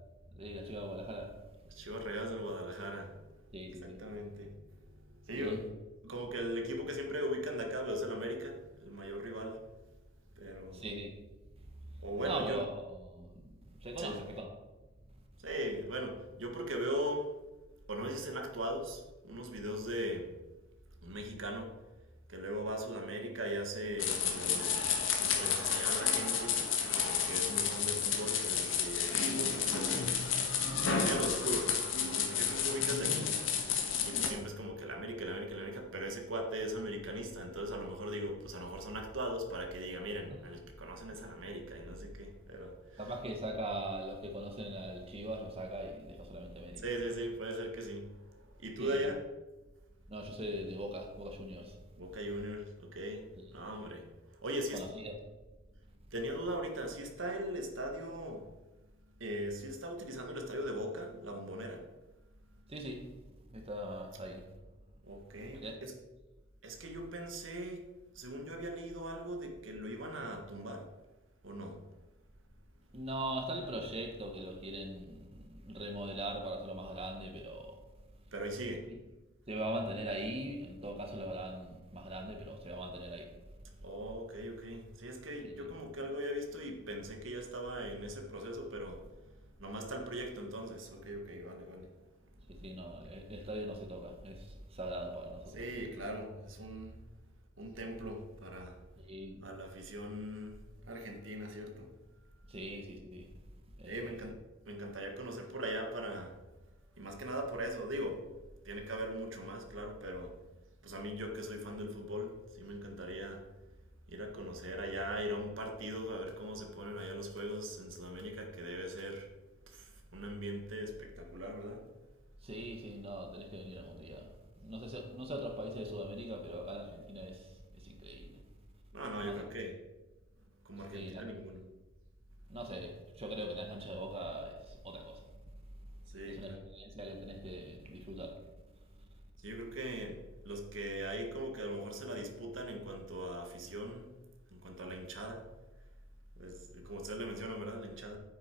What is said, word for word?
Eh, Chivas Guadalajara. Chivas Rayadas de Guadalajara. Sí, exactamente. Sí, sí. Yo, como que el equipo que siempre ubican de acá es el América, el mayor rival. Pero. Sí. O bueno, no, yo. Se conoce, se conoce. Sí, bueno, yo porque veo, o no sé si estén actuados, unos videos de un mexicano que luego va a Sudamérica y hace. Ese cuate es americanista, entonces a lo mejor digo, pues a lo mejor son actuados para que diga, miren, el que conocen es al América y no sé qué, pero... Capaz que saca los que conocen al Chivas, lo saca y deja solamente América. Sí, sí, sí, puede ser que sí. ¿Y tú sí. de allá? No, yo soy de, de Boca, Boca Juniors. Boca Juniors, ok. Sí. No, hombre. Oye, sí, bueno, es... tenía duda ahorita, ¿sí está el estadio, eh, sí está utilizando el estadio de Boca, la Bombonera? Sí, sí, está ahí. Ok, es, es que yo pensé, según yo había leído algo de que lo iban a tumbar, ¿o no? No, está el proyecto que lo quieren remodelar para hacerlo más grande, pero... Pero ahí sigue. Se va a mantener ahí, en todo caso lo harán más grande, pero se va a mantener ahí. Oh, ok, ok. Sí, es que yo como que algo había visto y pensé que ya estaba en ese proceso, pero nomás está el proyecto entonces. Ok, ok, vale, vale. Sí, sí, no, el estadio no se toca, es sagrado para nosotros. Sí, claro, es un, un templo para sí. a la afición argentina, ¿cierto? Sí, sí, sí. Eh, me, encant- me encantaría conocer por allá para, y más que nada por eso, digo, tiene que haber mucho más, claro, pero pues a mí yo que soy fan del fútbol, sí me encantaría ir a conocer allá, ir a un partido, a ver cómo se ponen allá los juegos en Sudamérica, que debe ser pff, un ambiente espectacular, ¿verdad? Sí, sí, no, tenés que venir algún día. No sé, no sé otros países de Sudamérica, pero acá en Argentina es, es increíble. No, no, yo creo que como Argentina sí, ninguno. No sé, yo creo que la cancha de Boca es otra cosa. Sí, es una experiencia que tenés que disfrutar. Sí, yo creo que los que hay como que a lo mejor se la disputan en cuanto a afición, en cuanto a la hinchada, pues como ustedes le mencionan, ¿verdad? La hinchada.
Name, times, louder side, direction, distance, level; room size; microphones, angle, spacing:
voice 1, 0.3-1.4 3.5-4.0 5.3-5.6 10.7-11.2 11.8-14.5 43.0-46.8 48.8-49.1 50.1-51.8 54.7-55.2 62.7-63.1 63.5-64.4 65.5-65.8 72.9-77.8 79.5-83.4 85.4-85.7 92.5-95.7 99.0-99.5 102.5-103.3 103.8-104.1 122.4-124.3 124.6-128.4 129.2-129.4 130.9-131.2 132.5-135.2 136.3-138.3, right 1 dB, 30° right, 1.3 m, -41 dB
voice 2, 1.7-4.8 5.1-5.7 6.0-9.6 10.4-10.8 12.0-12.6 14.0-14.2 15.4-17.3 17.9-20.3 21.0-21.7 22.3-24.8 25.2-30.2 30.8-33.3 34.0-43.0 46.8-49.2 52.0-54.1 54.4-54.8 56.1-58.5 59.2-61.8 65.1-65.9 66.6-67.8 68.1-70.9 71.4-71.8 78.3-78.9 83.8-91.9 95.5-97.0 97.6-98.8 99.4-100.6 100.9-101.9 103.9-104.4 104.6-106.3 107.0-108.2 108.6-110.3 110.8-113.4 114.1-119.3 119.7-121.8 128.9-129.7 130.6-131.6 136.1-136.6 139.4-144.1 144.5-145.4 146.4-148.2, equal, 85° right, 1.6 m, -40 dB
sound 1, 24.0-34.3, left 7 dB, 85° left, 1.6 m, -31 dB
9.3 x 8.0 x 4.5 m
head